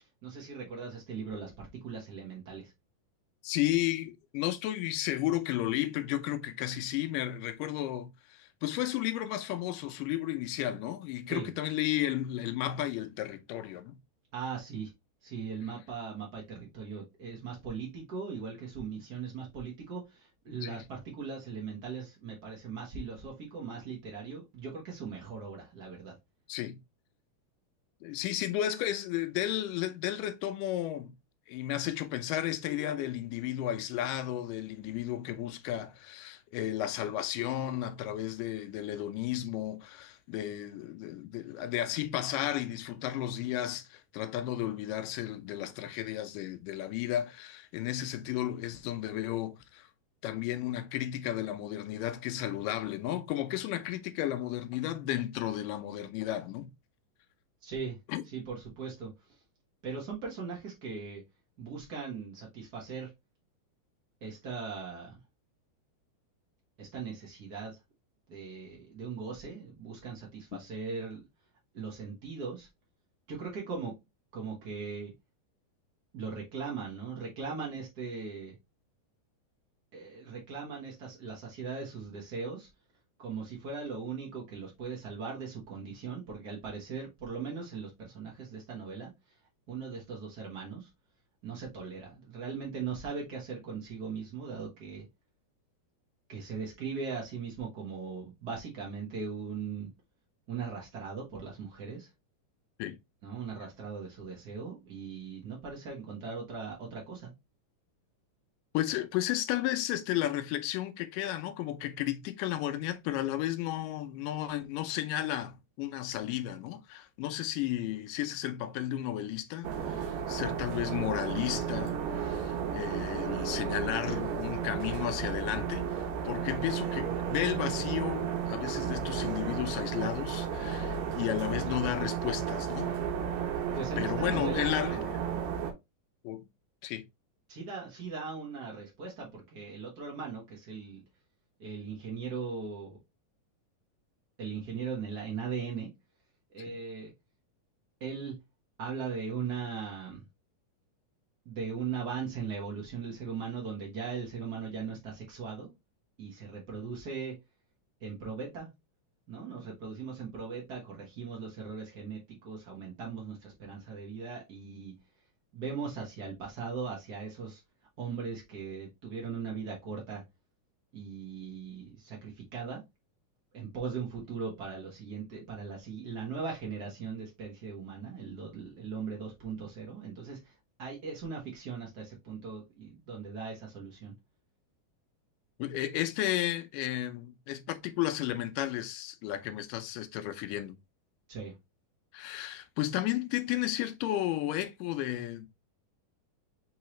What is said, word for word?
No sé si recuerdas este libro, Las partículas elementales. Sí, no estoy seguro que lo leí, pero yo creo que casi sí. Me recuerdo, pues fue su libro más famoso, su libro inicial, ¿no? Y creo que Sí. también leí el, el mapa y el territorio, ¿no? Ah, sí, sí, el mapa, mapa y territorio es más político, igual que su misión es más político. Las Sí. partículas elementales me parece más filosófico, más literario. Yo creo que es su mejor obra, la verdad. Sí. Sí, sin duda es, que es de- del, del retomo y me has hecho pensar esta idea del individuo aislado, del individuo que busca eh, la salvación a través de- del hedonismo, de, de- de- de así pasar y disfrutar los días tratando de olvidarse de las tragedias de, de la vida. En ese sentido es donde veo también una crítica de la modernidad que es saludable, ¿no? Como que es una crítica de la modernidad dentro de la modernidad, ¿no? Sí, sí, por supuesto. Pero son personajes que buscan satisfacer esta, esta necesidad de, de un goce, buscan satisfacer los sentidos. Yo creo que como, como que lo reclaman, ¿no? Reclaman este, eh, reclaman estas, la saciedad de sus deseos como si fuera lo único que los puede salvar de su condición, porque al parecer, por lo menos en los personajes de esta novela, uno de estos dos hermanos no se tolera, realmente no sabe qué hacer consigo mismo, dado que, que se describe a sí mismo como básicamente un, un arrastrado por las mujeres, Sí. ¿no? Un arrastrado de su deseo y no parece encontrar otra, otra cosa. Pues, eh, pues es tal vez este, la reflexión que queda, ¿no? Como que critica la modernidad, pero a la vez no, no, no señala una salida, ¿no? No sé si, si ese es el papel de un novelista, ser tal vez moralista eh, y señalar un camino hacia adelante, porque pienso que ve el vacío a veces de estos individuos aislados y a la vez no da respuestas, ¿no? Pues en Pero esta bueno, novela en la... sí, o- Sí, sí da, sí da una respuesta, porque el otro hermano, que es el, el ingeniero, el ingeniero en, el, en A D N, sí, eh, él habla de una de un avance en la evolución del ser humano donde ya el ser humano ya no está sexuado y se reproduce en probeta, ¿no? Nos reproducimos en probeta, corregimos los errores genéticos, aumentamos nuestra esperanza de vida y vemos hacia el pasado, hacia esos hombres que tuvieron una vida corta y sacrificada en pos de un futuro para lo siguiente, para la, la nueva generación de especie humana, el, el hombre dos punto cero. Entonces, hay, es una ficción hasta ese punto y donde da esa solución. Eh, Este eh, es partículas elementales la que me estás este, refiriendo. Sí. Pues también ti- tiene cierto eco de,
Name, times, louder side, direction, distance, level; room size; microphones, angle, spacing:
voice 1, 0.0-2.7 11.3-11.5 14.3-14.9 15.2-26.1 57.6-58.0 58.3-59.3 59.8-61.2 61.6-63.1 64.2-65.2 66.8-67.8 68.3-71.2 71.7-72.7 73.3-73.9 74.3-75.1 76.1-78.6 79.9-82.7 83.2-89.1 89.7-90.9 91.4-95.1 96.3-99.9 100.5-102.1 103.2-107.3 133.7-135.0 137.5-141.0 141.6-143.0 144.4-145.9 146.5-147.1 148.0-148.3 148.8-150.3 151.4-155.7 156.2-157.3 158.0-158.7 159.3-164.9 165.5-167.6 168.0-170.2 170.9-172.8 173.5-184.1 191.3-191.5, right 5 dB, 70° right, 0.9 m, -39 dB
voice 2, 3.4-14.0 20.6-20.9 26.5-26.8 28.0-31.1 31.5-49.9 50.2-56.7 58.1-58.2 70.5-70.6 102.8-103.0 108.7-132.9 133.7-135.1 136.2-136.4 136.8-137.0 146.7-146.8 185.6-190.8 192.1-195.5, left 13 dB, 90° left, 2.3 m, -33 dB
sound 1, 119.6-135.7, right 8 dB, 90° right, 2.4 m, -33 dB
5.5 x 3.2 x 2.9 m
omnidirectional pair, 3.7 m